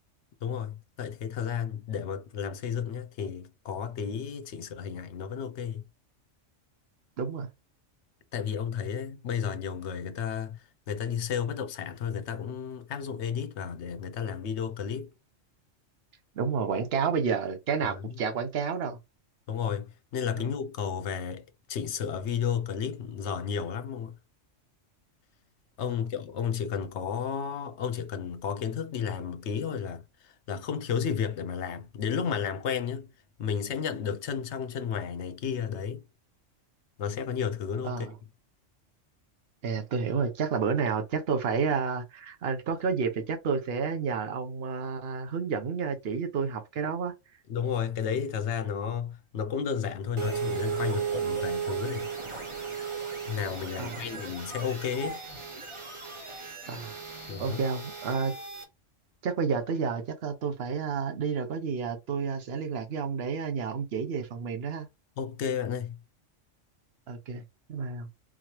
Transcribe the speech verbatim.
Đúng rồi, lợi thế thật ra để mà làm xây dựng nhé thì có tí chỉnh sửa hình ảnh nó vẫn ok. Đúng rồi. Tại vì ông thấy ấy, bây giờ nhiều người người ta người ta đi sale bất động sản thôi, người ta cũng áp dụng edit vào để người ta làm video clip. Đúng rồi, quảng cáo bây giờ cái nào cũng chả quảng cáo đâu. Đúng rồi, nên là cái Ừ. nhu cầu về chỉnh sửa video clip giờ nhiều lắm ông ạ. Ông kiểu ông chỉ cần có ông chỉ cần có kiến thức đi làm một tí thôi là là không thiếu gì việc để mà làm. Đến lúc mà làm quen nhá, mình sẽ nhận được chân trong chân ngoài này kia đấy. Nó sẽ có nhiều thứ nó ok. Ờ. À, tôi hiểu rồi, chắc là bữa nào chắc tôi phải à, à, có có dịp thì chắc tôi sẽ nhờ ông à, hướng dẫn à, chỉ cho tôi học cái đó quá. Đúng rồi, cái đấy thì thật ra nó nó cũng đơn giản thôi, nó chỉ liên quan là quẩn một vài thứ này. Nào mình làm quen thì sẽ ok ấy. À, ok Đó. không? À, chắc bây giờ tới giờ chắc à, tôi phải à, đi rồi, có gì à, tôi à, sẽ liên lạc với ông để à, nhờ ông chỉ về phần mềm đó ha. Ok bạn ơi. Ok, bye bye ông.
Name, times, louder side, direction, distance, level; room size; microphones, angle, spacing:
voice 1, 0.4-5.8 8.3-10.6 10.9-15.1 18.0-18.1 19.5-24.1 25.8-33.1 33.4-36.0 37.0-38.1 47.5-52.1 53.3-55.2 57.3-57.6 65.2-66.0, left 7 dB, 65° left, 0.9 m, -32 dB
voice 2, 7.2-7.5 16.3-19.0 20.4-20.5 37.8-38.1 39.6-47.1 53.8-54.1 56.7-58.3 59.2-64.9 67.1-67.4 67.7-68.1, right 5 dB, 55° right, 1.0 m, -30 dB
sound 1, 50.2-58.6, right 6 dB, 25° right, 1.0 m, -35 dB
3.9 x 3.1 x 2.8 m
omnidirectional pair, 1.3 m